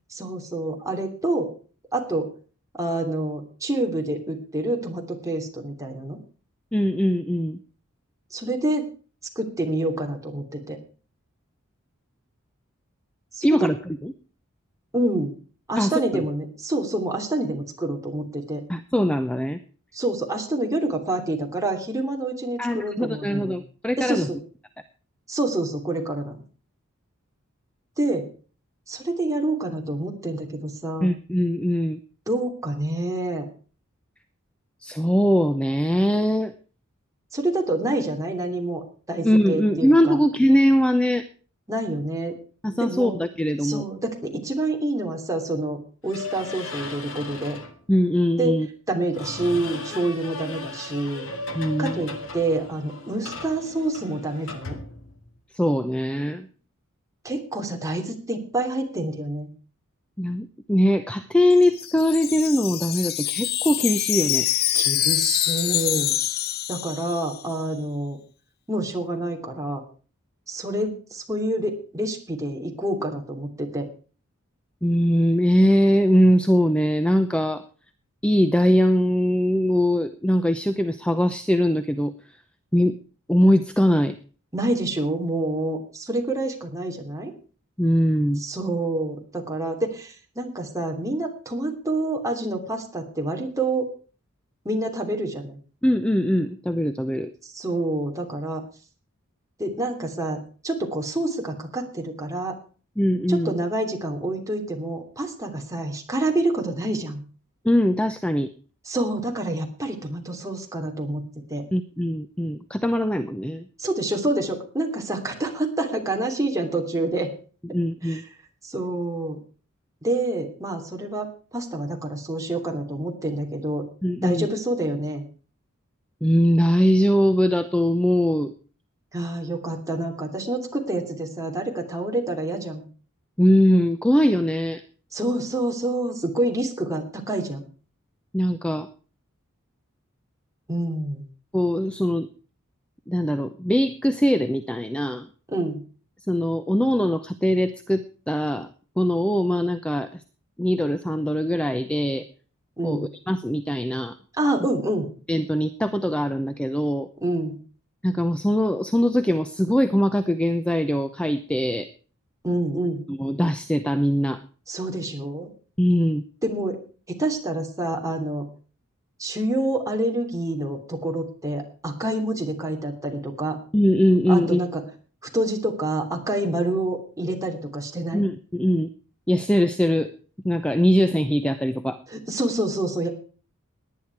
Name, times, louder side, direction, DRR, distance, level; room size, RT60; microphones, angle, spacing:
voice 1, 0.2-1.5 1.9-2.3 2.7-6.2 8.3-8.9 9.4-10.8 13.3-13.7 14.9-15.3 15.7-18.6 19.9-23.6 24.0-24.4 25.3-26.4 28.0-28.3 28.9-31.1 32.3-33.5 37.3-40.2 41.7-42.4 42.8-43.2 43.6-47.6 48.4-48.6 48.9-51.3 51.8-54.8 57.2-59.5 64.7-66.1 66.7-68.2 68.7-69.8 70.5-73.9 84.5-87.3 88.4-93.9 94.6-95.6 97.4-98.6 99.6-100.4 100.6-102.6 103.3-107.2 108.8-111.2 111.5-111.6 113.8-117.3 118.0-118.2 118.6-119.4 120.0-123.9 124.2-125.2 129.1-132.9 135.1-137.6 140.7-141.2 145.5-145.8 152.8-153.1 154.4-155.1 157.2-157.6 162.4-163.0 164.7-165.5 166.4-166.8 167.1-168.4 169.2-173.6 174.3-174.8 175.3-178.2 182.1-183.1, right 1 dB, 15° right, 1 dB, 3.0 m, -27 dB
voice 2, 6.7-7.6 13.4-14.1 15.8-16.2 18.7-19.6 22.6-24.3 31.0-32.0 34.8-36.5 39.2-41.2 42.6-43.8 47.9-48.7 51.5-52.0 55.5-56.5 60.2-64.5 74.8-77.6 78.2-82.1 82.7-83.0 83.3-84.1 87.8-88.4 95.8-97.3 103.0-103.6 107.6-108.5 111.7-113.7 117.7-118.2 124.0-124.5 126.2-128.5 133.4-134.8 138.3-138.9 141.5-142.3 143.1-145.3 146.3-148.7 149.0-150.1 150.6-152.2 152.8-154.1 155.3-157.1 158.0-161.9 163.1-164.4 165.8-166.2 173.7-174.6 178.1-178.9 179.3-180.1 180.4-182.0, equal, 5° left, 10 dB, 0.7 m, -21 dB
sound 1, 46.1-47.8 49.1-55.4, left 3 dB, 65° left, 2.3 m, -36 dB
Wind chime, 61.5-67.5, left 13 dB, 45° left, 0.6 m, -25 dB
18.0 x 10.0 x 4.7 m, 0.39 s
head